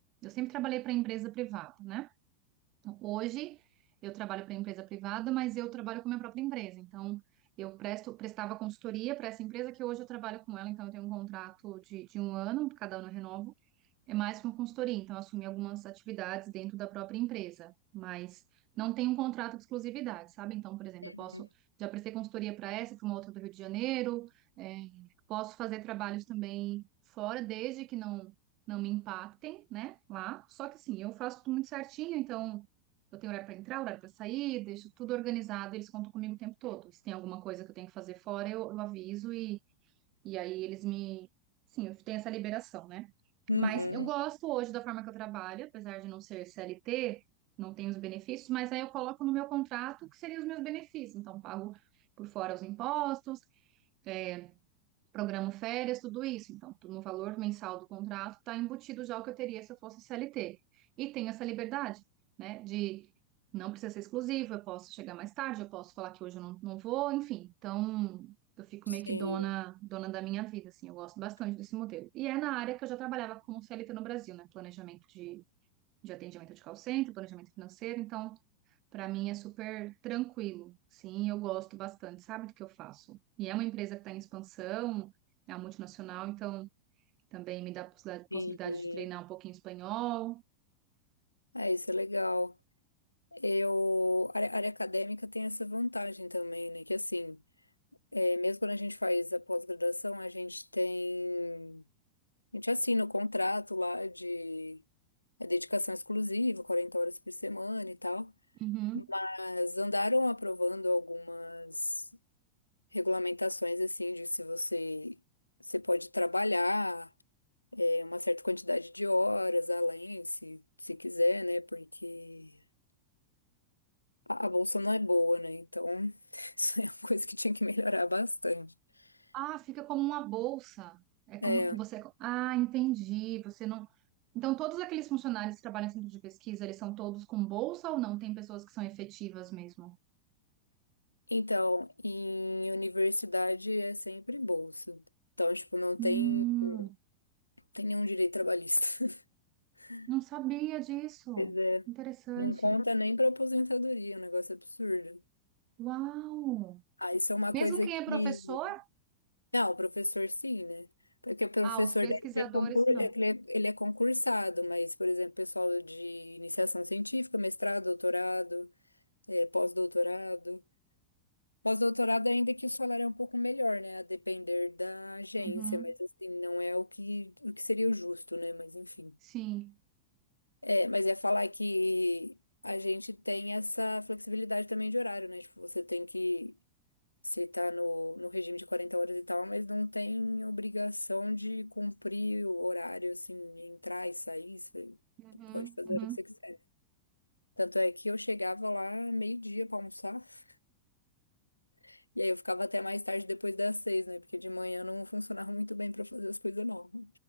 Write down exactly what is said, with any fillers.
Eu sempre trabalhei para empresa privada, né? Hoje eu trabalho para empresa privada, mas eu trabalho com minha própria empresa. Então, eu presto, prestava consultoria para essa empresa que hoje eu trabalho com ela, então eu tenho um contrato de, de um ano, cada ano eu renovo. É mais uma consultoria, então eu assumi algumas atividades dentro da própria empresa, mas não tem um contrato de exclusividade, sabe? Então, por exemplo, eu posso, já prestei consultoria para essa, para uma outra do Rio de Janeiro, é, posso fazer trabalhos também fora, desde que não, não me impactem, né, lá. Só que assim, eu faço tudo muito certinho, então eu tenho horário para entrar, horário para sair, deixo tudo organizado, eles contam comigo o tempo todo. Se tem alguma coisa que eu tenho que fazer fora, eu, eu aviso e, e aí eles me. Sim, eu tenho essa liberação, né? Mas eu gosto hoje da forma que eu trabalho, apesar de não ser C L T, não tem os benefícios, mas aí eu coloco no meu contrato que seriam os meus benefícios. Então, pago por fora os impostos, é, programo férias, tudo isso. Então, no valor mensal do contrato está embutido já o que eu teria se eu fosse C L T. E tenho essa liberdade, né, de não precisa ser exclusivo, eu posso chegar mais tarde, eu posso falar que hoje eu não, não vou, enfim. Então, eu fico meio que Sim. dona, dona da minha vida, assim, eu gosto bastante desse modelo. E é na área que eu já trabalhava como C L T no Brasil, né, planejamento de, de atendimento de call center, planejamento financeiro, então, para mim é super tranquilo, sim, eu gosto bastante, sabe, do que eu faço. E é uma empresa que está em expansão, é uma multinacional, então também me dá a possibilidade, possibilidade de Entendi. treinar um pouquinho espanhol. É, isso é legal. Eu, a área, área acadêmica tem essa vantagem também, né? Que assim, é, mesmo quando a gente faz a pós-graduação, a gente tem, a gente assina o contrato lá de é, dedicação exclusiva, quarenta horas por semana e tal. Uhum. Mas andaram aprovando algumas regulamentações assim de se você você pode trabalhar é, uma certa quantidade de horas além, se, se quiser, né? Porque a, a bolsa não é boa, né? Então, isso é uma coisa que tinha que melhorar bastante. Ah, fica como uma bolsa. É como É, você. Ah, entendi. Você não. Então, todos aqueles funcionários que trabalham em centro de pesquisa, eles são todos com bolsa ou não? Tem pessoas que são efetivas mesmo? então, em universidade é sempre bolsa. Então, tipo, não tem, Hum, tem nenhum direito trabalhista. não sabia disso. Pois é, não Interessante. conta nem pra aposentadoria, é um negócio absurdo. Uau! Ah, isso é uma Mesmo coisa quem é que. professor? Não, o professor sim, né? Porque o Ah, os professor ele é, pesquisadores concur... não. ele é, ele é concursado, mas, por exemplo, pessoal de iniciação científica, mestrado, doutorado, eh, pós-doutorado. Pós-doutorado, ainda que o salário é um pouco melhor, né? A depender da agência, Uhum, mas assim, não é o que, o que seria o justo, né? Mas enfim. sim. É, mas é falar que a gente tem essa flexibilidade também de horário, né? Tipo, você tem que você tá no, no regime de quarenta horas e tal, mas não tem obrigação de cumprir o horário, assim, entrar e sair, você pode Uhum, fazer a hora que você uhum. quiser. Tanto é que eu chegava lá meio-dia pra almoçar, e aí eu ficava até mais tarde depois das seis, né? Porque de manhã não funcionava muito bem pra fazer as coisas, não.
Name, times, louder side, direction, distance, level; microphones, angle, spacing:
voice 1, 0.2-2.1 2.8-3.6 4.0-7.2 7.6-13.5 14.1-18.4 18.8-21.5 21.8-28.3 28.7-32.7 33.1-39.6 40.2-41.3 41.7-43.1 43.6-47.2 47.6-51.8 52.2-53.4 54.0-54.5 55.1-62.0 62.4-63.1 63.5-75.4 76.0-78.4 78.9-85.1 85.5-86.7 87.3-90.4 108.6-109.1 129.3-131.0 131.3-133.9 134.3-140.0 146.0-147.0 150.1-151.5 151.9-152.7 155.8-156.8 157.5-158.9 161.6-163.1 175.4-175.9 179.2-179.7 195.2-196.2, right 18 dB, 40° right, 1.9 m, -37 dB
voice 2, 21.0-21.5 43.5-44.1 69.1-69.5 88.3-89.1 91.5-92.5 93.3-97.4 98.1-101.8 102.5-104.8 105.4-108.3 108.9-112.0 112.9-115.2 115.7-117.1 117.7-122.5 124.3-128.7 131.4-131.8 141.3-145.0 145.4-146.8 147.7-149.2 149.8-150.1 151.4-151.9 152.4-155.2 157.0-158.6 159.5-160.9 161.2-168.7 169.3-170.6 171.6-179.1 180.6-182.3 182.6-186.5 187.3-195.0 195.5-196.0 196.4-196.6 197.6-200.4 201.9-207.1, left 2 dB, 85° left, 0.6 m, -32 dB
figure-of-eight pair, 90°, 0 cm